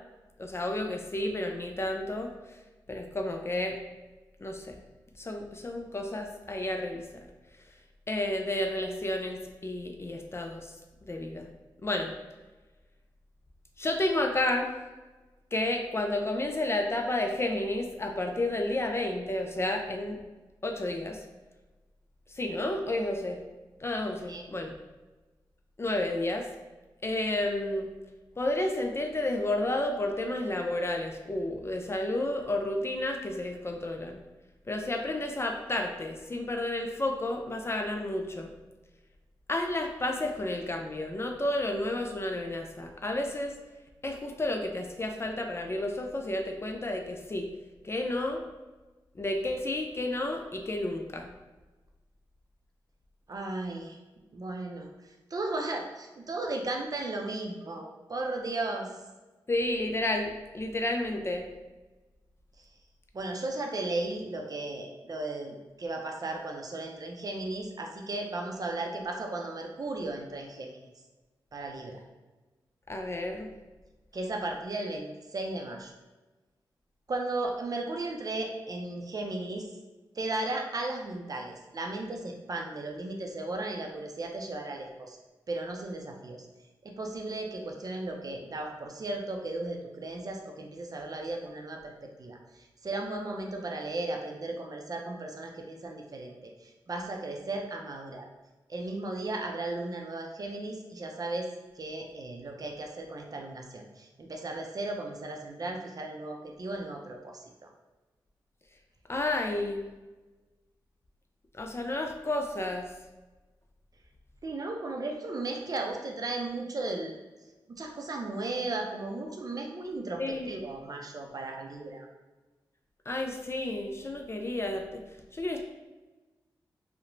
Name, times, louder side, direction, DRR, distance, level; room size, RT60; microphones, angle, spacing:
voice 1, 0.4-2.3 2.9-3.8 4.4-4.8 5.2-7.3 8.1-10.7 11.0-11.5 11.8-12.1 13.8-14.7 15.5-20.2 20.6-21.2 22.4-23.4 23.8-24.7 25.8-26.5 27.0-27.9 28.4-34.2 34.7-38.5 39.5-43.5 44.0-47.5 47.8-48.4 49.2-51.3 59.5-61.5 72.9-73.5 109.1-109.9 111.5-112.9 120.2-120.5 123.1-125.0 125.3-125.6, left 1 dB, 30° left, 4 dB, 0.4 m, -31 dB
voice 2, 53.3-54.0 54.3-54.9 55.3-58.9 63.1-70.8 71.5-72.0 74.1-75.9 77.1-79.7 80.2-85.2 85.5-86.5 86.8-91.9 92.2-92.4 92.8-98.3 98.7-101.5 101.8-107.4 114.4-117.2 117.7-122.1, right 2 dB, 45° right, 2 dB, 0.5 m, -35 dB
2.8 x 2.1 x 2.6 m, 1.2 s
cardioid pair, 40°, 9 cm